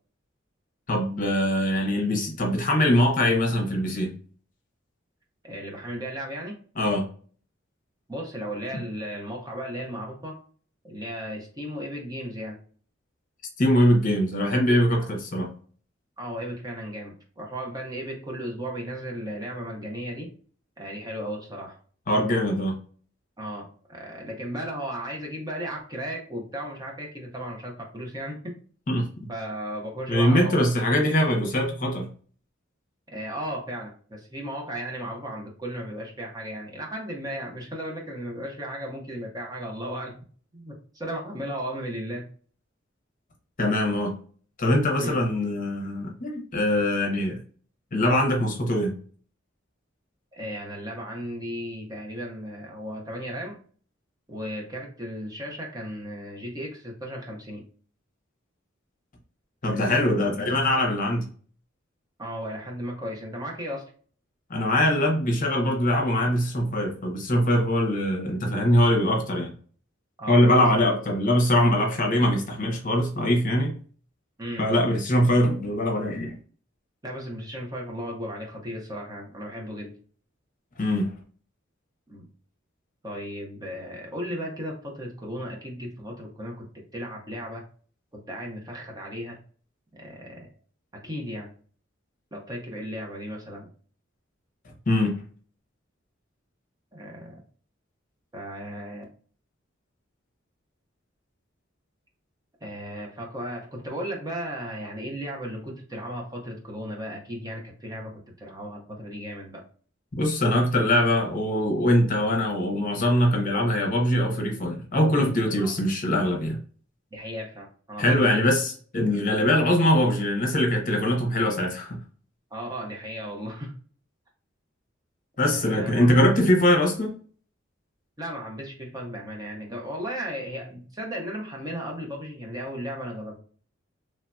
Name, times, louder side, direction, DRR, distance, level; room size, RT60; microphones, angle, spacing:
voice 1, 0.9-4.1 6.8-7.1 8.7-8.8 13.6-15.5 22.1-22.8 28.9-29.3 30.1-32.1 43.6-44.1 44.6-47.4 47.9-49.0 59.6-61.3 64.5-69.5 70.3-73.7 74.6-76.4 80.8-81.1 94.9-95.2 110.1-116.6 118.0-122.0 125.4-127.2, left 1 dB, 45° left, 2 dB, 0.8 m, -22 dB
voice 2, 5.4-6.6 8.1-10.4 10.8-12.6 14.9-15.1 16.2-20.3 20.8-21.8 23.4-28.6 29.3-30.5 31.0-31.1 33.1-40.1 40.5-42.2 45.0-45.2 50.3-53.6 54.3-57.6 62.2-63.8 70.2-70.5 74.4-74.7 77.0-79.9 82.1-82.3 83.0-87.6 88.1-89.4 89.9-90.5 90.9-91.5 92.3-93.7 96.9-97.4 98.3-99.0 102.6-109.6 115.6-115.7 117.1-118.5 122.5-123.7 125.4-126.1 128.2-133.4, equal, 20° right, -1 dB, 0.8 m, -35 dB
3.2 x 2.7 x 2.3 m, 0.43 s
head